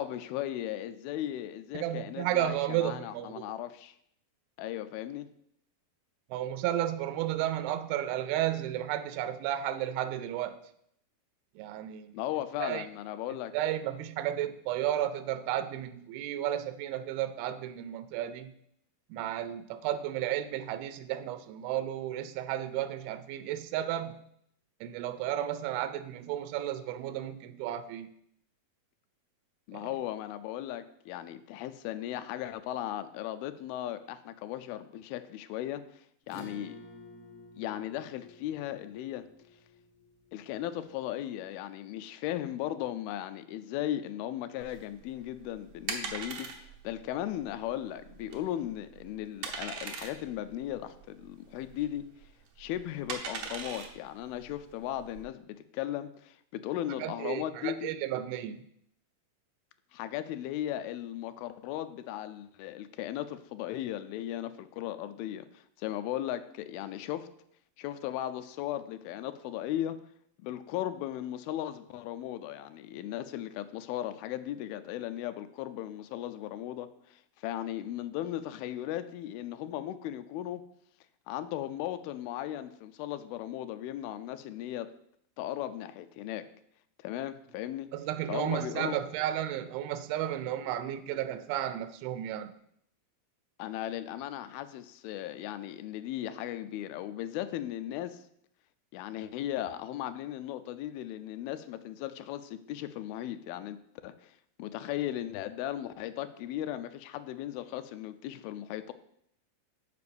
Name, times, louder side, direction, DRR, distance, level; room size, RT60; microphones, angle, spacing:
voice 1, 0.0-3.9 4.6-5.3 12.1-13.5 29.7-36.8 37.6-39.2 40.3-46.5 46.8-52.1 52.6-57.9 59.9-67.3 67.8-70.0 70.4-80.6 81.3-84.9 85.4-86.5 87.0-87.9 88.3-89.0 93.6-98.2 98.9-103.8 104.0-108.9, left 12 dB, 85° left, 11 dB, 2.3 m, -37 dB
voice 2, 1.7-3.4 6.3-10.6 11.6-12.1 12.6-12.9 13.5-18.5 19.1-24.2 24.8-28.1 29.7-29.9 57.0-58.6 87.9-92.5, right 12 dB, 85° right, 11 dB, 2.3 m, -33 dB
Acoustic guitar / Strum, 36.3-41.2, left 2 dB, 65° left, 1.2 m, -52 dB
sound 1, 44.6-55.2, right 6 dB, 70° right, 1.8 m, -41 dB
6.7 x 5.1 x 6.8 m, 0.70 s
omnidirectional pair, 4.3 m